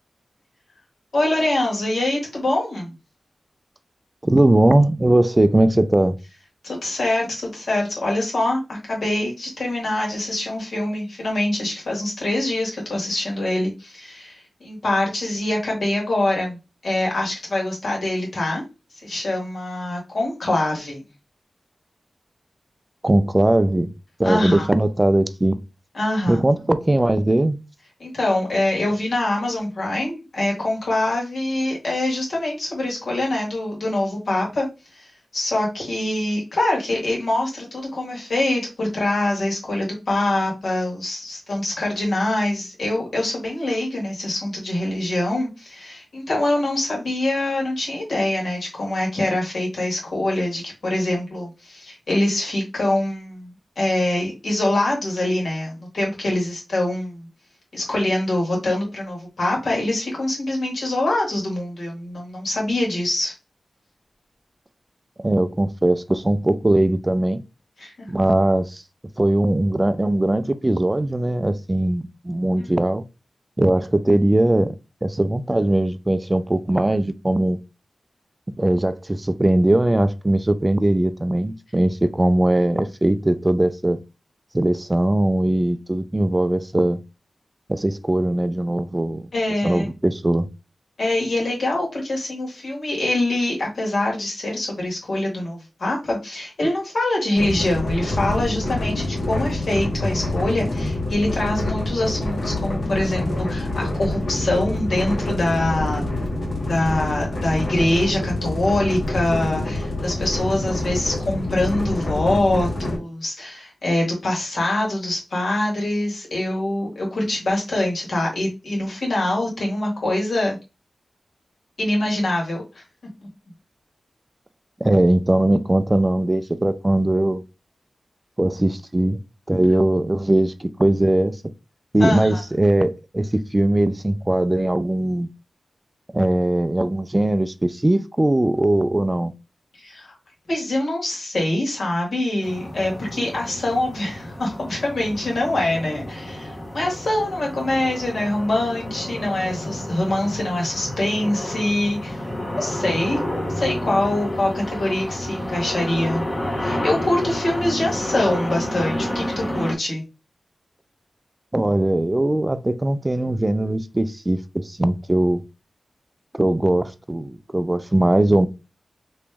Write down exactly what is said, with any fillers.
Oi, Lorenzo. E aí, tudo bom? Tudo bom? E você, como é que você tá? Tudo certo, tudo certo. Olha só, acabei de terminar de assistir um filme, finalmente, acho que faz uns três dias que eu tô assistindo ele em partes e acabei agora. É, acho que tu vai gostar dele, tá? Se chama Conclave. Conclave? Tá, vou deixar Aham, anotado aqui. Me aham. conta um pouquinho mais dele. Então, é, eu vi na Amazon Prime, é, Conclave é justamente sobre a escolha, né, do, do novo Papa. Só que, claro, que ele mostra tudo como é feito por trás, a escolha do Papa, os tantos cardinais. Eu, eu sou bem leiga nesse assunto de religião, então eu não sabia, não tinha ideia, né, de como é que era feita a escolha, de que, por exemplo, eles ficam é, isolados ali, né, no tempo que eles estão escolhendo, votando para o novo Papa, eles ficam simplesmente isolados do mundo. Eu não, não sabia disso. É, eu confesso que eu sou um pouco leigo também, mas foi um, um, gran- é um grande episódio, né? Assim, mundial. Eu acho que eu teria essa vontade mesmo de conhecer um pouco mais de como, é, já que te surpreendeu, né? Acho que me surpreenderia também de conhecer como é, é feita toda essa seleção e tudo que envolve essa, essa escolha, né? De um novo, essa nova É, pessoa. É, e é legal porque assim o filme ele, apesar de ser sobre a escolha do novo Papa, ele não fala de religião, ele fala justamente de como é feito a escolha e ele traz muitos assuntos como, por exemplo, a corrupção dentro da, da, da Igreja Católica, das pessoas às vezes comprando votos, é, do passado dos padres. Eu, eu curti bastante, tá? E, e no final tem uma coisa inimaginável. É, então não me conta não, deixa para quando eu for assistir, daí eu, eu vejo que coisa é essa. E, mas Aham. é, esse filme ele se enquadra em algum, é, em algum gênero específico ou, ou não? Mas eu não sei, sabe? É porque ação, obvi- obviamente, não é, né? Não é ação, não é comédia, não é romance, não é sus- romance, não é suspense. Não sei, não sei qual, qual categoria que se encaixaria. Eu curto filmes de ação bastante. O que que tu curte? Olha, eu até que não tenho um gênero específico assim que eu, que eu gosto, que eu gosto mais ou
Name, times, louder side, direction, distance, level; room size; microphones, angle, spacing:
voice 1, 1.1-2.9 6.6-16.6 16.8-18.6 19.0-21.0 24.2-24.7 25.9-26.4 28.0-53.5 53.8-57.3 57.7-63.3 67.8-68.1 89.3-89.9 91.0-106.1 106.7-120.6 121.8-122.8 132.0-132.4 139.8-140.1 140.5-152.2 152.6-153.2 153.5-156.2 156.6-160.0, left 1 dB, 70° left, 1.9 m, -24 dB
voice 2, 4.2-6.2 23.0-23.9 24.2-25.6 26.3-27.6 65.2-67.4 68.1-68.8 69.2-73.0 73.6-74.8 75.0-77.6 78.6-84.0 84.5-87.0 87.7-89.3 89.6-90.5 124.8-127.4 128.4-129.2 129.5-131.4 131.9-135.3 136.1-139.3 161.5-165.4 166.3-168.5, right 1 dB, 20° right, 0.4 m, -20 dB
sound 1, 97.3-113.0, left 1 dB, 90° left, 1.9 m, -26 dB
sound 2, 142.4-159.7, left 1 dB, 30° left, 1.1 m, -30 dB
3.1 x 3.0 x 3.4 m
wide cardioid pair, 85°, 0 cm